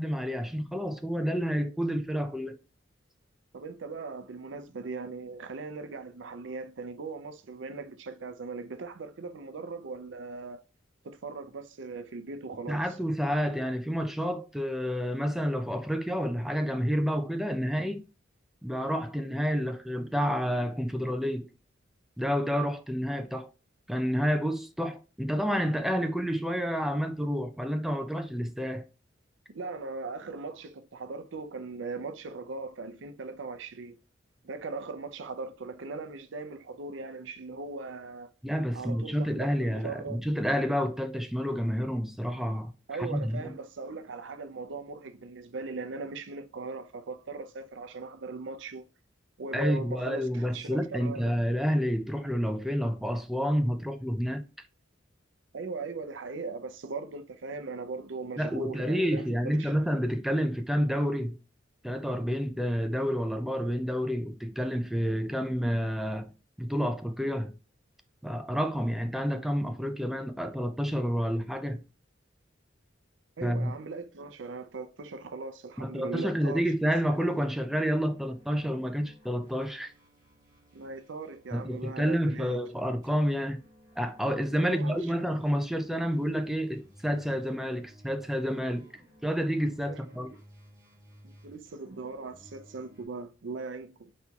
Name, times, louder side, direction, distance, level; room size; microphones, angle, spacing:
voice 1, 0.0-2.6 12.7-18.0 18.6-21.5 22.2-23.5 23.9-28.9 38.4-42.7 43.0-43.5 49.5-54.4 58.4-61.4 61.8-66.3 66.6-67.5 68.2-71.8 73.4-73.7 75.8-79.9 81.5-83.6 84.0-88.9 89.2-90.3, equal, ahead, 0.4 m, -29 dB
voice 2, 3.5-10.6 11.0-12.8 29.5-34.0 34.4-38.3 38.7-40.2 42.9-48.8 49.4-51.4 55.5-59.7 73.4-76.7 80.7-82.6 84.5-85.1 89.8-90.4 91.2-94.1, right 3 dB, 65° right, 0.5 m, -39 dB
sound 1, 77.1-77.5 77.8-93.0, equal, 20° right, 1.8 m, -58 dB
4.2 x 4.1 x 2.3 m
head